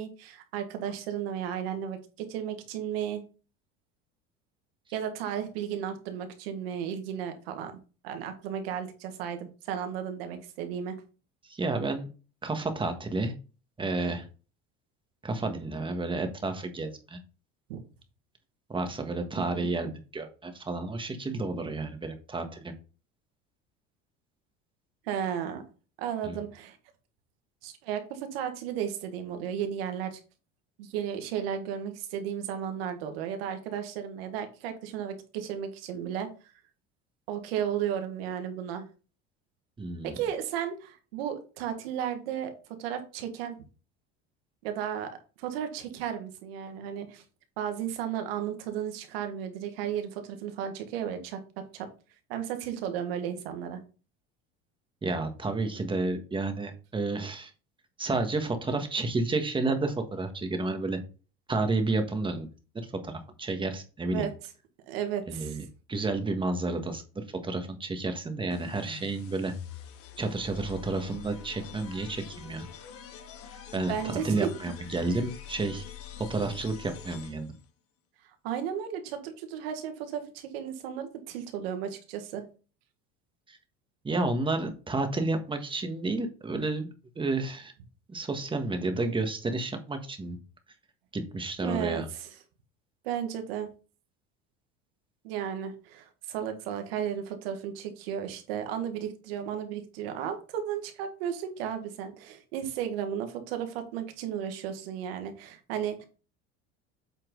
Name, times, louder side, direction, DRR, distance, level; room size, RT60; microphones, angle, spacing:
voice 1, 0.0-3.2 4.9-7.8 8.0-11.0 17.7-17.8 19.3-19.7 25.0-25.6 26.0-26.8 27.6-30.2 30.8-36.3 37.3-38.8 40.0-42.5 42.8-43.6 44.6-45.1 45.4-47.2 47.6-51.9 52.3-53.8 64.1-64.3 64.9-65.6 73.8-74.5 78.4-82.4 91.6-92.3 93.0-93.7 95.2-106.1, right 9 dB, 90° right, 6 dB, 1.7 m, -34 dB
voice 2, 11.5-12.1 12.4-13.3 13.8-14.3 15.2-17.2 18.7-22.7 26.2-26.4 39.8-40.2 55.0-57.5 58.0-61.0 61.5-62.5 62.7-64.3 65.3-69.5 70.2-72.7 73.7-75.8 76.3-77.5 83.5-83.6 84.0-86.9 87.1-87.7 88.1-90.4 91.1-92.1, right 3 dB, 15° right, 6 dB, 1.5 m, -31 dB
sound 1, 68.5-77.6, left 8 dB, 50° left, 1.2 m, -45 dB
8.0 x 4.4 x 3.9 m, 0.34 s
supercardioid pair, 110°, 29 cm